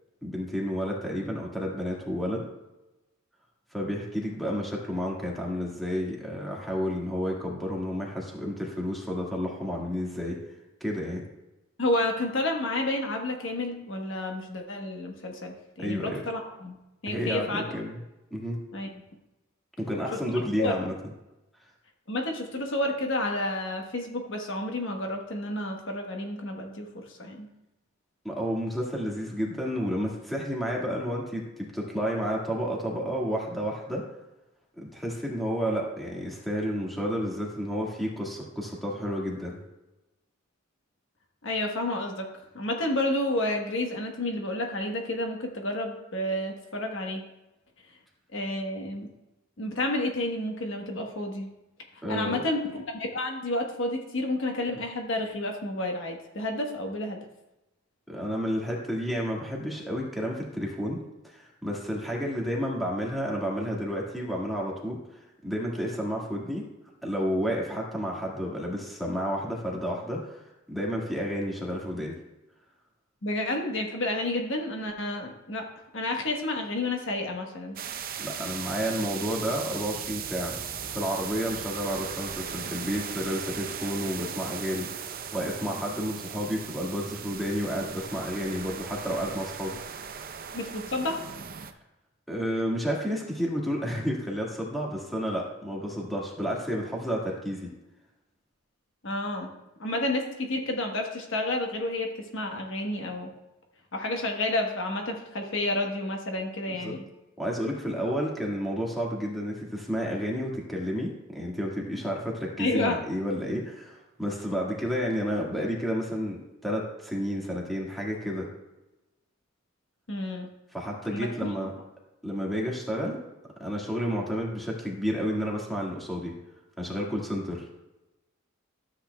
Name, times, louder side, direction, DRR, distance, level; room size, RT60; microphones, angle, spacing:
voice 1, 0.2-2.4 3.7-10.4 10.8-11.2 15.8-16.2 17.1-18.0 18.3-18.6 19.8-20.9 28.2-34.0 34.8-39.6 52.0-52.4 58.1-66.6 67.0-70.4 70.7-72.1 78.2-80.6 80.9-90.1 92.3-97.7 106.7-107.0 107.4-118.5 120.7-121.7 122.2-123.2 123.6-126.3 126.8-127.6, equal, ahead, -3 dB, 1.7 m, -31 dB
voice 2, 11.8-16.8 17.0-17.8 18.7-19.0 20.1-20.7 22.1-27.5 41.4-42.3 42.5-47.2 48.3-49.1 49.6-51.5 52.1-57.2 73.2-75.7 75.9-77.8 90.5-91.2 99.0-99.5 99.8-103.3 103.9-107.0 112.6-113.0 120.1-120.5 121.1-121.5, left 1 dB, 60° left, 2 dB, 1.1 m, -30 dB
sound 1, 77.8-91.7, right 8 dB, 45° right, 0.5 m, -38 dB
13.0 x 8.5 x 2.2 m, 0.98 s
head